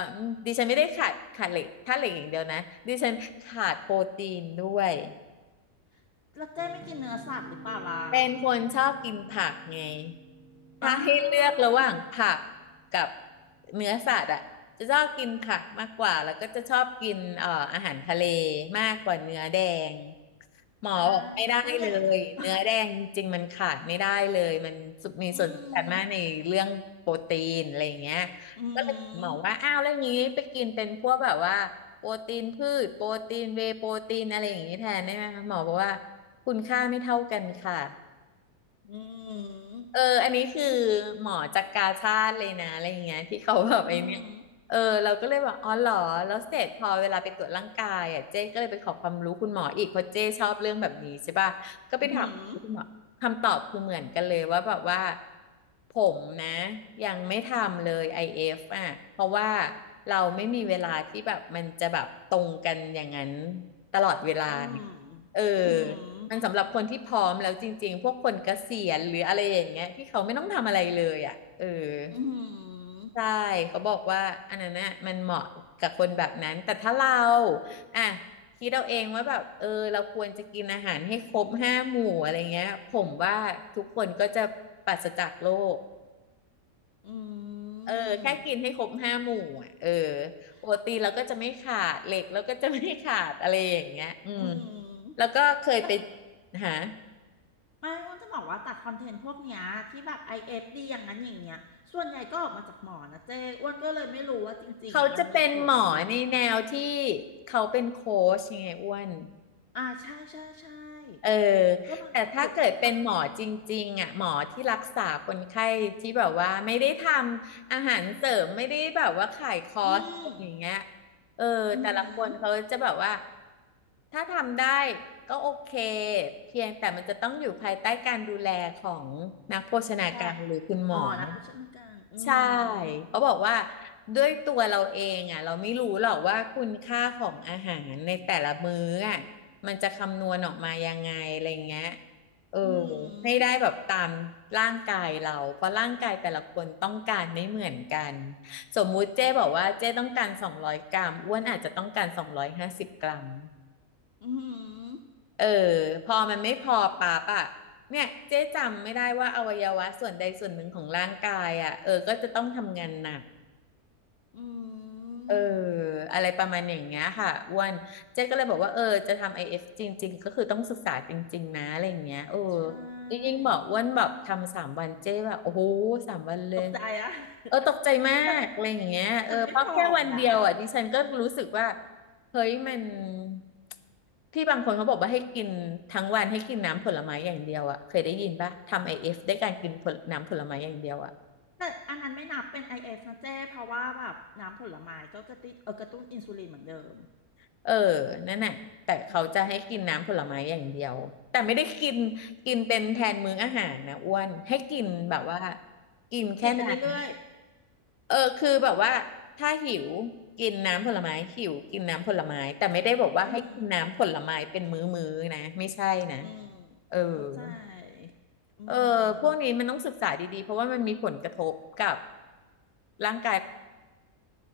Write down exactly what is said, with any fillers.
ดิฉันไม่ได้ขาดขาดเหล็กถ้าเหล็กอย่างเดียวนะดิฉันขาดโปรตีนด้วยแล้วเจ๊ไม่กินเนื้อสัตว์หรือเปล่าล่ะเป็นคนชอบกินผักไงถ้าให้เลือกระหว่างผักกับเนื้อสัตว์อ่ะจะชอบกินผักมากกว่าแล้วก็จะชอบกินเอ่ออาหารทะเลมากกว่าเนื้อแดงหมอบอกไม่ได้เลยเนื้อแดงจริงมันขาดไม่ได้เลยมันมีส่วนสำคัญมากในเรื่องโปรตีนอะไรเงี้ยก็เลยหมอว่าอ้าวแล้วนี้ไปกินเป็นพวกแบบว่าโปรตีนพืชโปรตีนเวโปรตีนอะไรอย่างงี้แทนได้ไหมคะหมอบอกว่าคุณค่าไม่เท่ากันค่ะเอออันนี้คือหมอจากกาชาติเลยนะอะไรเงี้ยที่เขาแบบไอ้นี่เออเราก็เลยบอกอ๋อเหรอแล้วเสร็จพอเวลาไปตรวจร่างกายอ่ะเจ๊ก็เลยไปขอความรู้คุณหมออีกเพราะเจ๊ชอบเรื่องแบบนี้ใช่ป่ะก็ไปถามคุณหมอคำตอบคือเหมือนกันเลยว่าแบบว่าผมนะยังไม่ทำเลย ไอ เอฟ อ่ะเพราะว่าเราไม่มีเวลาที่แบบมันจะแบบตรงกันอย่างนั้นตลอดเวลาเออมันสำหรับคนที่พร้อมแล้วจริงๆพวกคนเกษียณหรืออะไรอย่างเงี้ยที่เขาไม่ต้องทำอะไรเลยอ่ะเออใช่เขาบอกว่าอันนั้นน่ะมันเหมาะกับคนแบบนั้นแต่ถ้าเราอ่ะคิดเอาเองว่าแบบเออเราควรจะกินอาหารให้ครบห้าหมู่อะไรเงี้ยผมว่าทุกคนก็จะปราศจากโรคเออแค่กินให้ครบห้าหมู่อ่ะเออโปรตีนเราก็จะไม่ขาดเหล็กเราก็จะไม่ขาดอะไรอย่างเงี้ยอืมแล้วก็เคยไปหาไม่ว่าจะบอกว่าตัดคอนเทนต์พวกเนี้ยที่แบบ ไอ เอฟ ดีอย่างนั้นอย่างเงี้ยส่วนใหญ่ก็ออกมาจากหมอนะเจ้อ้วนก็เลยไม่รู้ว่าจริงๆเขาจะเป็นหมอในแนวที่เขาเป็นโค้ชไงอ้วนอ่าใช่ใช่ใช่เออแต่ถ้าเกิดเป็นหมอจริงๆอ่ะหมอที่รักษาคนไข้ที่แบบว่าไม่ได้ทำอาหารเสริมไม่ได้แบบว่าขายคอร์สอย่างเงี้ยเออแต่ละคนเขาจะแบบว่าถ้าทำได้ก็โอเคเพียงแต่มันจะต้องอยู่ภายใต้การดูแลของนักโภชนาการหรือคุณหมอใช่เขาบอกว่าด้วยตัวเราเองอ่ะเราไม่รู้หรอกว่าคุณค่าของอาหารในแต่ละมื้ออ่ะมันจะคำนวณออกมายังไงอะไรเงี้ยเออให้ได้แบบตามร่างกายเราเพราะร่างกายแต่ละคนต้องการไม่เหมือนกันสมมุติเจ๊บอกว่าเจ๊ต้องการสองร้อยกรัมอ้วนอาจจะต้องการสองร้อยห้าสิบกรัมเออพอมันไม่พอปั๊บอ่ะเนี่ยเจ๊จำไม่ได้ว่าอวัยวะส่วนใดส่วนหนึ่งของร่างกายอ่ะเออก็จะต้องทำงานหนักเอออะไรประมาณอย่างเงี้ยค่ะอ้วนเจ๊ก็เลยบอกว่าเออจะทำ ไอ เอฟ จริงๆก็คือต้องศึกษาจริงๆนะอะไรอย่างเงี้ยเออยิ่งบอกอ้วนแบบทำสามวันเจ๊แบบโอ้โหสามวันเลยตกใจอะเออตกใจมากอะไรอย่างเงี้ยเออเพราะแค่วันเดียวอ่ะดิฉันก็รู้สึกว่าเฮ้ยมันที่บางคนเขาบอกว่าให้กินทั้งวันให้กินน้ำผลไม้อย่างเดียวอะเคยได้ยินปะทำ ไอ เอฟ ได้การกินน้ำผลไม้อย่างเดียวอะแต่อันนั้นไม่นับเป็น ไอ เอฟ นะเจ้เพราะว่าแบบน้ำผลไม้ก็กระตุ้นเออกระตุ้นอินซูลินเหมือนเดิมเออนั่นแหละแต่เขาจะให้กินน้ำผลไม้อย่างเดียวแต่ไม่ได้กินกินเป็นแทนมื้ออาหารนะอ้วนให้กินแบบว่ากินแค่นั้นเออคือแบบว่าถ้าหิวกินน้ำผลไม้หิวกินน้ำผลไม้แต่ไม่ได้บอกว่าให้กินน้ำผลไม้เป็นมื้อๆนะไม่ใช่นะเออเออพวกนี้มันต้องศึกษาดีๆเพราะว่ามันมีผลกระทบกับร่างกาย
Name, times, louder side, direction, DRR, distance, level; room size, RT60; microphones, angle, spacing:
voice 1, 0.0-5.1 8.1-10.1 10.8-12.4 12.9-13.1 13.7-14.4 14.8-20.1 20.8-28.8 29.1-31.7 32.0-36.0 36.5-37.9 39.9-44.2 44.7-52.3 52.6-52.8 53.2-55.2 55.9-59.8 60.1-63.6 63.9-64.8 65.3-66.0 66.3-72.1 73.1-75.5 75.8-78.2 78.6-84.5 84.9-85.8 87.9-90.3 90.6-94.7 95.2-96.0 96.5-96.9 104.9-109.3 111.2-120.0 120.4-120.9 121.4-123.2 124.1-125.0 125.3-131.4 132.2-139.3 139.6-142.0 142.5-152.7 153.0-153.5 155.4-157.5 157.9-163.2 165.3-172.8 173.1-176.8 177.5-181.8 182.3-183.4 184.3-191.1 197.6-198.6 198.9-205.6 206.1-206.8 208.1-209.1 209.4-210.1 210.4-216.3 216.9-217.6 218.7-222.0 223.0-223.4, left 11 dB, 90° left, 13 dB, 1.1 m, -28 dB
voice 2, 6.4-8.2 10.8-11.9 20.9-21.4 21.6-22.5 25.3-26.0 28.6-29.4 38.9-39.9 43.9-44.4 52.0-52.6 64.5-65.3 65.6-66.3 72.1-73.1 87.0-88.4 94.3-95.1 95.8-95.9 97.8-101.6 101.9-106.0 109.7-111.2 111.9-112.1 112.4-112.5 119.8-120.4 121.7-122.3 130.1-130.3 130.9-133.0 142.6-143.4 154.2-155.0 164.3-165.5 172.6-173.5 176.7-177.3 178.1-178.4 179.3-180.4 191.6-197.1 205.2-205.3 206.4-207.2 213.2-213.5 216.2-216.7 217.1-218.1 218.6-219.3, left 5 dB, 70° left, 7 dB, 0.5 m, -37 dB
Piano, 6.6-14.4, right 3 dB, 75° right, 1.3 m, -49 dB
10.5 x 7.0 x 8.4 m, 1.2 s
omnidirectional pair, 1.5 m